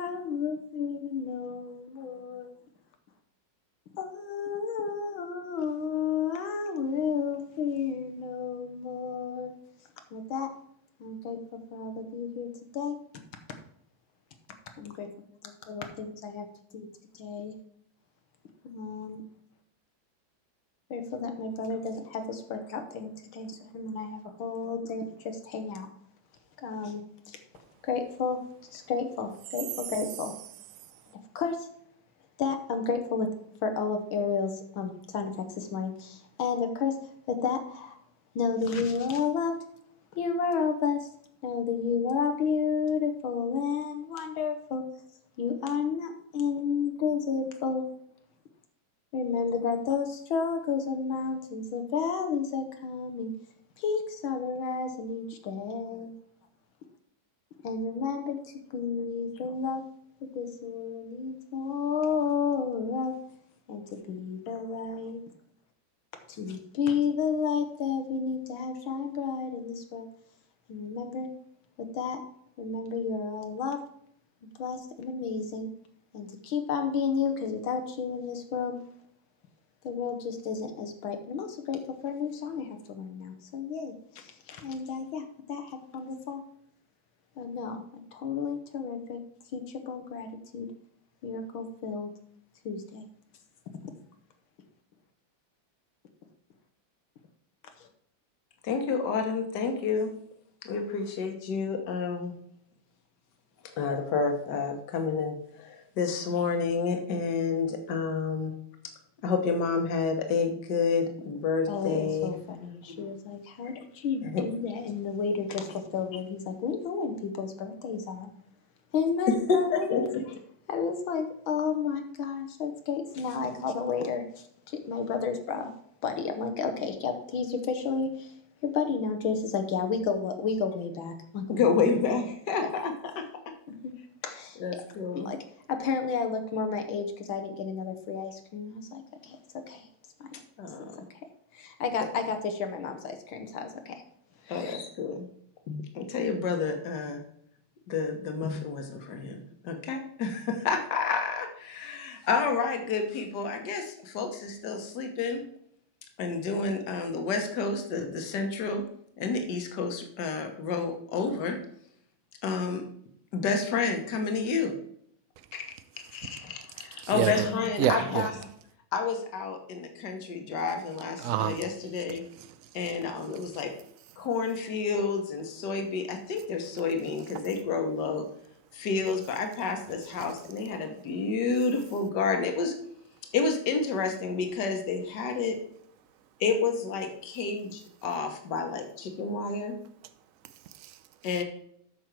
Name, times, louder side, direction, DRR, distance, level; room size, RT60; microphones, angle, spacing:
voice 1, 0.0-2.5 3.9-9.5 10.1-10.5 11.0-11.4 11.7-12.5 12.7-13.0 14.8-15.1 15.4-16.5 16.7-16.9 17.2-17.5 18.6-19.2 20.9-25.9 26.6-27.0 27.3-27.4 27.8-28.4 28.7-30.3 31.4-31.7 32.4-33.3 33.6-37.0 37.3-38.0 38.4-39.6 40.1-41.1 41.4-44.8 45.4-47.8 49.1-53.3 53.8-56.1 57.6-58.4 58.7-59.8 60.4-63.1 63.7-65.2 66.3-70.1 70.7-71.3 71.8-72.2 72.6-73.8 74.4-75.7 76.1-78.8 79.8-86.4 87.4-89.2 89.5-90.7 91.2-92.1 92.7-93.1 97.8-97.9 111.7-118.3 118.9-120.1 120.7-125.7 126.0-128.3 128.6-131.7 133.8-133.9 134.2-134.6 135.1-135.4 135.7-139.4 139.7-139.9 140.2-140.3 141.5-144.0 144.4-144.7, left 6 dB, 85° left, 6 dB, 1.8 m, -31 dB
voice 2, 30.7-31.1 165.4-165.5 166.3-166.4 166.8-167.5 167.8-168.3 171.2-171.6 172.0-172.9 173.3-173.6 177.3-177.5 178.7-178.9 180.2-180.3 186.1-186.2 190.0-191.4, right 10 dB, 90° right, 11 dB, 0.7 m, -33 dB
voice 3, 98.6-100.1 100.6-102.3 103.6-108.5 109.2-112.3 112.9-113.1 114.2-114.4 119.3-120.2 131.5-133.2 134.6-135.3 140.6-141.0 144.5-145.3 145.7-147.2 147.9-155.4 156.2-158.8 159.2-161.6 162.4-162.8 163.3-164.7 165.5-168.3 168.9-172.2 172.7-173.7 174.2-178.3 178.7-182.7 183.3-185.6 186.4-189.8 191.2-191.4, left 5 dB, 60° left, 5 dB, 1.7 m, -30 dB
8.9 x 6.1 x 4.6 m, 0.67 s
omnidirectional pair, 2.1 m